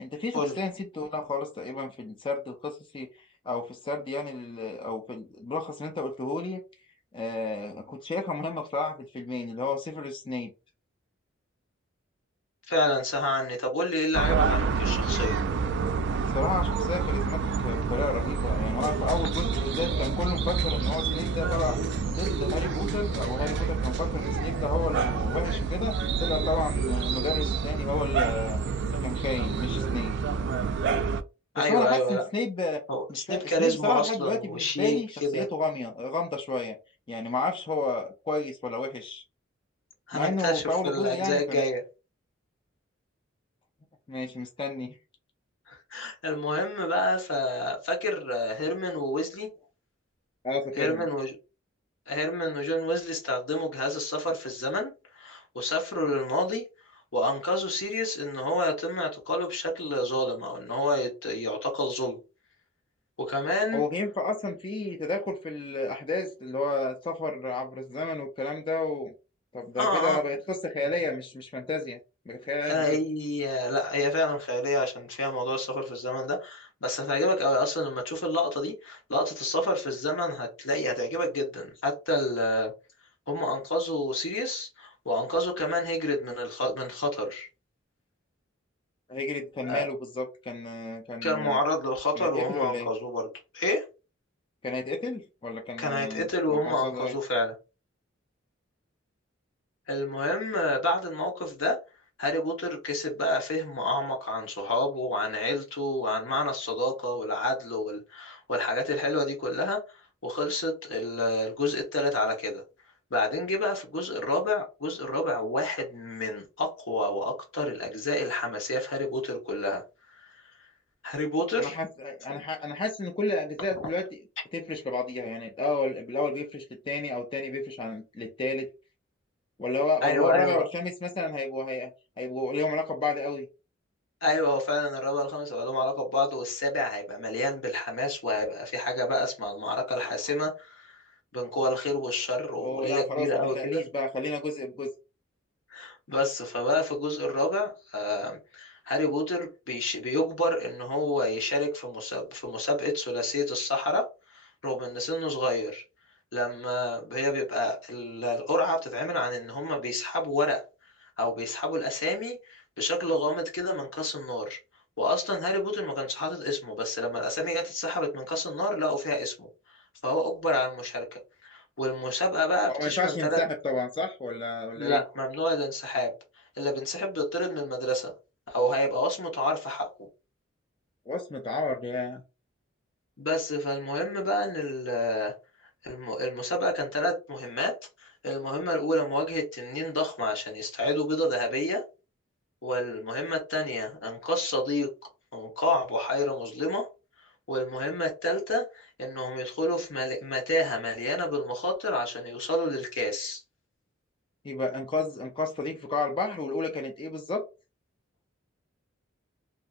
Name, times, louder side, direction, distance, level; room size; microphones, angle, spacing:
voice 1, 0.0-3.1 3.5-6.6 7.1-10.5 16.2-21.8 22.1-28.6 28.9-30.2 31.6-32.8 33.1-36.8 37.1-39.2 40.1-41.6 44.1-45.0 50.4-51.1 63.7-69.1 69.5-72.0 72.3-72.8 89.1-91.6 92.1-92.9 94.6-97.1 121.6-124.2 124.5-128.7 129.6-131.9 132.2-133.5 142.6-144.9 172.7-175.0 181.1-182.2 204.4-207.4, left 3 dB, 25° left, 0.4 m, -31 dB
voice 2, 12.7-15.4 31.5-32.2 32.9-35.4 40.1-41.8 45.7-49.5 50.7-51.3 52.1-56.6 57.1-62.2 63.2-63.8 69.8-70.2 72.7-82.7 83.3-87.5 89.6-89.9 91.2-93.3 93.5-93.8 95.8-97.5 99.9-101.8 102.2-109.8 110.2-112.6 113.1-119.8 121.0-121.8 130.0-130.7 134.2-141.0 141.3-143.8 145.7-154.1 154.3-155.8 156.3-160.6 161.2-164.6 165.0-169.5 170.0-173.4 174.8-176.1 176.6-178.1 178.5-179.9 183.2-185.3 185.8-187.8 188.0-191.8 192.6-194.9 195.3-196.9 197.5-203.4, left 1 dB, 80° left, 1.0 m, -29 dB
sound 1, 14.1-31.2, right 5 dB, 60° right, 0.3 m, -28 dB
2.7 x 2.6 x 2.3 m
head